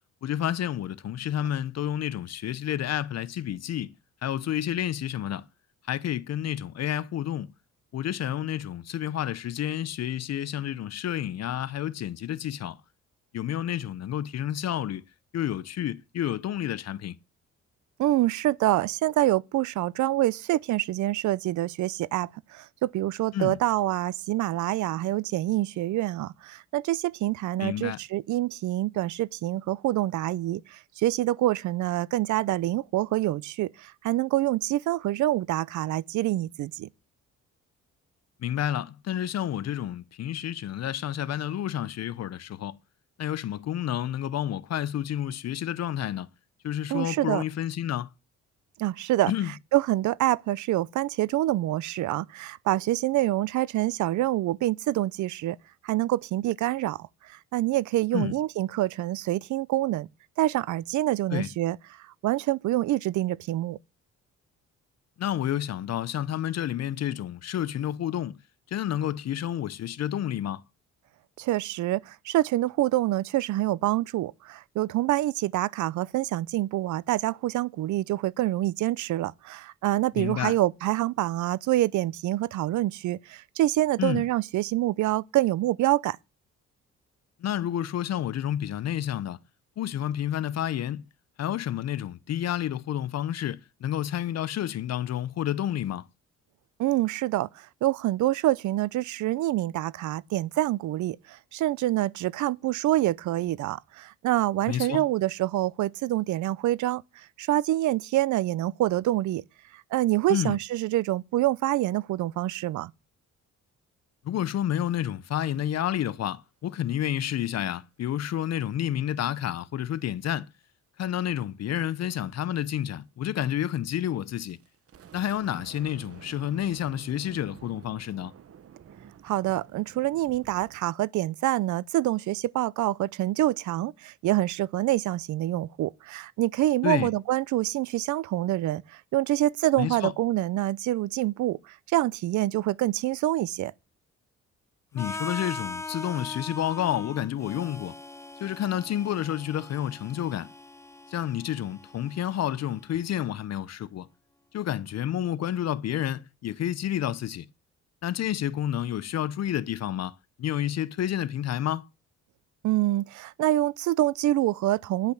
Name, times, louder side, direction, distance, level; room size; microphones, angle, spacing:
voice 1, 0.2-3.9 4.2-5.5 5.9-7.5 7.9-12.8 13.3-15.0 15.3-17.2 23.3-23.6 27.6-28.0 38.4-42.8 43.2-46.3 46.6-48.1 49.3-49.5 58.1-58.3 61.3-61.5 65.2-68.4 68.7-70.6 80.2-80.6 84.0-84.2 87.4-89.4 89.8-91.0 91.4-96.1 104.7-105.0 110.3-110.6 114.2-120.5 121.0-124.6 125.1-128.3 136.8-137.1 139.8-140.1 144.9-147.9 148.4-150.5 151.1-154.1 154.5-157.5 158.0-161.8, left 11 dB, 60° left, 0.7 m, -30 dB
voice 2, 18.0-36.9 46.9-47.4 48.8-49.3 49.7-55.6 55.8-60.1 60.4-61.8 62.2-63.8 71.4-86.2 96.8-107.0 107.4-109.4 109.9-112.9 129.2-143.7 162.6-165.1, right 15 dB, 75° right, 0.6 m, -26 dB
A rain & thunder lightning close & cars sirens loop, 124.3-130.8, right 8 dB, 50° right, 1.1 m, -50 dB
Harmonica, 145.0-152.9, left 2 dB, 10° left, 0.5 m, -41 dB
10.5 x 5.7 x 7.7 m
cardioid pair, 90°, 30 cm